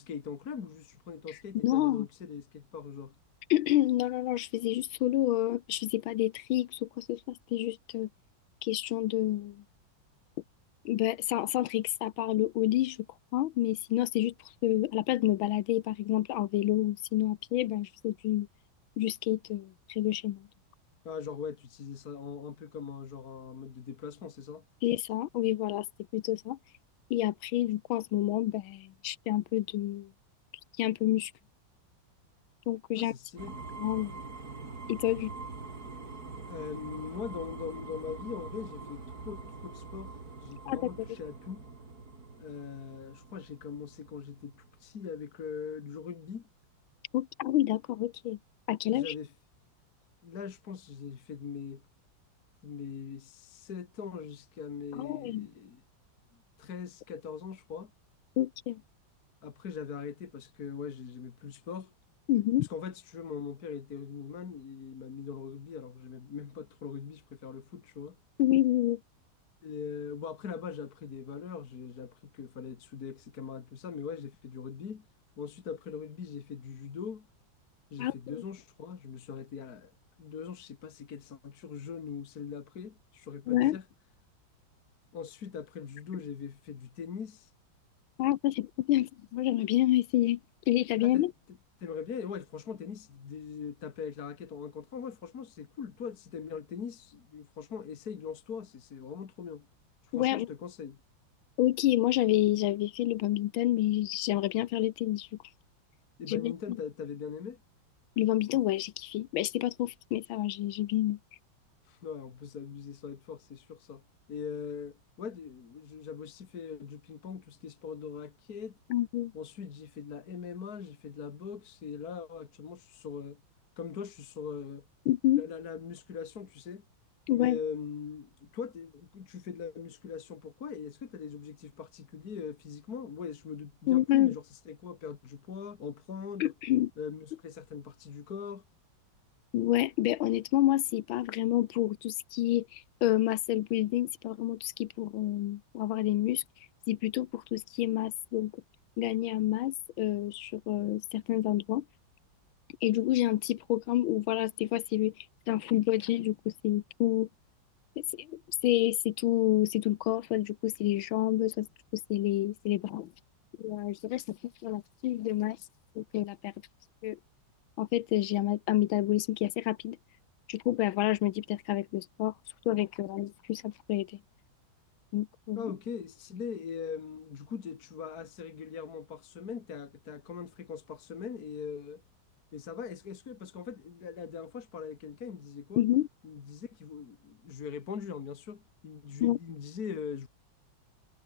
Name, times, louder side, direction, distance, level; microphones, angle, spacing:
voice 1, 0.0-3.2 21.0-24.6 33.0-33.6 36.5-41.7 42.4-46.5 48.9-49.3 50.2-51.8 52.6-55.8 56.6-57.9 59.4-61.9 62.7-68.2 69.6-75.0 75.4-77.3 77.9-79.9 80.2-83.8 85.1-87.5 91.0-91.3 91.8-99.7 100.1-101.0 106.2-107.6 111.9-114.0 114.3-118.8 119.3-123.4 123.8-124.9 125.4-126.8 127.3-136.5 137.0-138.6 175.6-182.0 182.5-185.9 186.2-190.3, left 7 dB, 50° left, 2.0 m, -41 dB
voice 2, 1.6-2.1 3.5-8.1 8.6-9.6 10.8-13.0 13.3-14.3 14.6-18.5 19.0-20.5 24.8-25.9 26.1-26.6 27.1-30.1 30.8-31.3 32.7-33.1 33.8-34.2 34.9-35.3 40.7-40.9 47.1-48.4 48.7-49.1 54.9-55.5 58.4-58.8 62.3-62.7 68.4-69.0 78.0-78.4 83.5-83.8 88.2-90.4 90.7-91.3 100.1-100.5 101.6-105.3 106.3-106.5 108.2-111.2 118.9-119.3 125.1-125.5 127.3-127.6 133.9-134.4 136.4-136.9 139.5-146.4 146.9-148.5 149.0-151.8 152.8-155.1 155.5-157.3 158.0-161.7 161.9-163.1 163.6-164.4 164.6-165.6 166.0-166.5 167.0-167.2 167.8-170.0 170.5-172.3 172.7-174.2 175.1-175.7 185.8-186.1 189.2-189.4, left 14 dB, 85° left, 1.6 m, -28 dB
sound 1, 33.4-45.2, right 3 dB, 50° right, 4.3 m, -44 dB
omnidirectional pair, 2.1 m